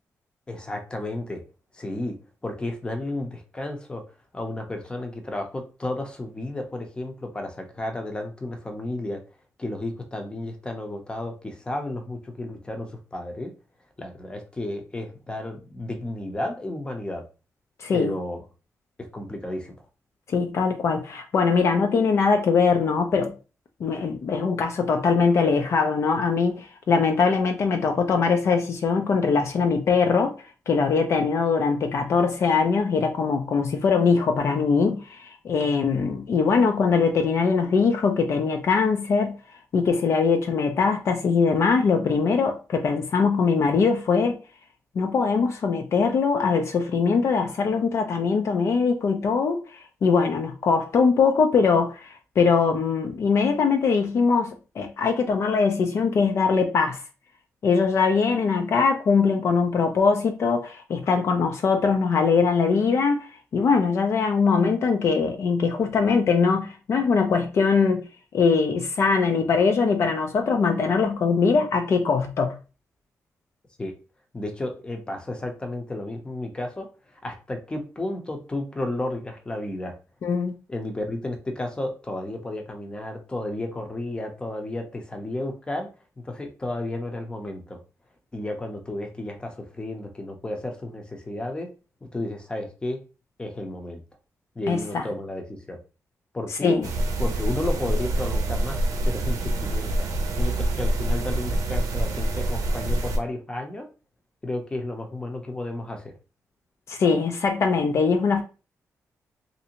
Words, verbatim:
Exactamente, sí, porque es darle un descanso a una persona que trabajó toda su vida, por ejemplo, para sacar adelante una familia, que los hijos también ya están agotados, que saben lo mucho que lucharon sus padres. La verdad es que es dar dignidad e humanidad, Sí, pero es complicadísimo. sí, tal cual. Bueno, mira, no tiene nada que ver, ¿no? Pero me- es un caso totalmente alejado, ¿no? A mí, lamentablemente, me tocó tomar esa decisión con relación a mi perro, que lo había tenido durante catorce años, y era como, como si fuera un hijo para mí. Em, y bueno, cuando el veterinario nos dijo que tenía cáncer y que se le había hecho metástasis y demás, lo primero que pensamos con mi marido fue no podemos someterlo al sufrimiento de hacerle un tratamiento médico y todo. Y bueno, nos costó un poco, pero, pero mm, inmediatamente dijimos, eh, hay que tomar la decisión que es darle paz. Ellos ya vienen acá, cumplen con un propósito, están con nosotros, nos alegran la vida. Y bueno, ya llega un momento en que, en que justamente no, no es una cuestión eh, sana ni para ellos ni para nosotros mantenerlos con vida, ¿a qué costo? Sí, de hecho, eh, pasa exactamente lo mismo en mi caso. ¿Hasta qué punto tú prolongas la vida? Mm, En mi perrito en este caso todavía podía caminar, todavía corría, todavía te salía a buscar, entonces todavía no era el momento. Y ya cuando tú ves que ya está sufriendo, que no puede hacer sus necesidades, tú dices, ¿sabes qué? Es el momento. Y ahí uno esa, toma la decisión. ¿Por qué? sí. Porque uno lo podría prolongar más, pero sin sufrimiento. Mientras que al final darle un descanso a quien te acompañó por varios años, creo que es lo más humano que podemos hacer. Sí, exactamente. Y es una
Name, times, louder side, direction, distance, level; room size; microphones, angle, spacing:
voice 1, 0.5-1.4 1.7-2.2 2.4-4.0 4.3-9.2 9.6-13.5 14.0-17.2 17.9-18.4 19.1-19.8 73.8-73.9 74.3-76.9 77.2-79.9 80.7-85.9 86.2-87.8 88.3-91.7 92.0-93.0 93.4-94.0 94.6-95.8 96.3-96.8 97.2-100.1 100.4-103.9 104.4-106.1, left 1 dB, 15° left, 0.6 m, -32 dB
voice 2, 17.8-18.1 20.3-23.4 23.8-30.3 30.7-39.4 39.7-44.4 45.0-49.6 50.0-57.0 57.6-63.3 63.5-68.0 68.3-72.5 80.2-80.5 94.7-95.0 96.6-96.9 106.9-108.4, left 5 dB, 55° left, 0.4 m, -22 dB
sound 1, 96.8-103.2, right 1 dB, 90° right, 0.6 m, -25 dB
3.2 x 2.6 x 2.8 m
wide cardioid pair, 140°, 6 cm